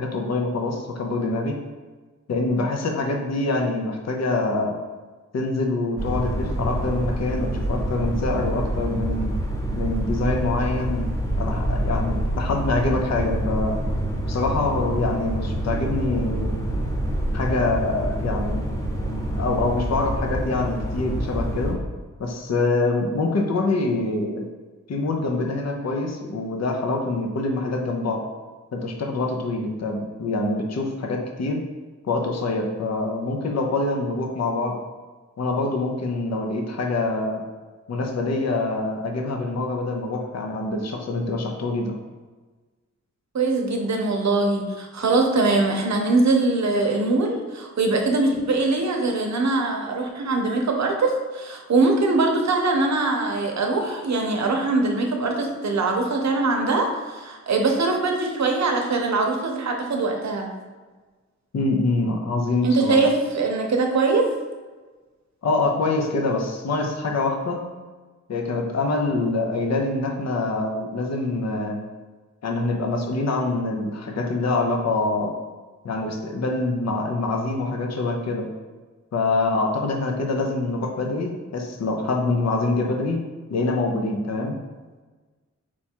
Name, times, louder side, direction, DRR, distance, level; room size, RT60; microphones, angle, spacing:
voice 1, 0.0-1.6 2.3-4.8 5.3-9.3 9.7-11.1 11.4-13.8 14.3-16.5 17.3-18.7 19.4-21.8 22.2-24.5 24.9-28.2 28.7-31.6 32.0-34.7 35.4-37.4 37.9-41.9 61.5-63.0 65.4-67.6 68.3-71.8 72.4-75.4 75.8-78.5 79.1-83.2 83.5-84.6, left 2 dB, 60° left, 2 dB, 0.6 m, -25 dB
sound 1, 6.0-21.7, right 1 dB, 10° left, 0.7 m, -27 dB
voice 2, 43.3-60.5 62.6-64.3, right 3 dB, 65° right, 2 dB, 0.7 m, -22 dB
4.3 x 2.3 x 4.3 m, 1.3 s
wide cardioid pair, 85°, 30 cm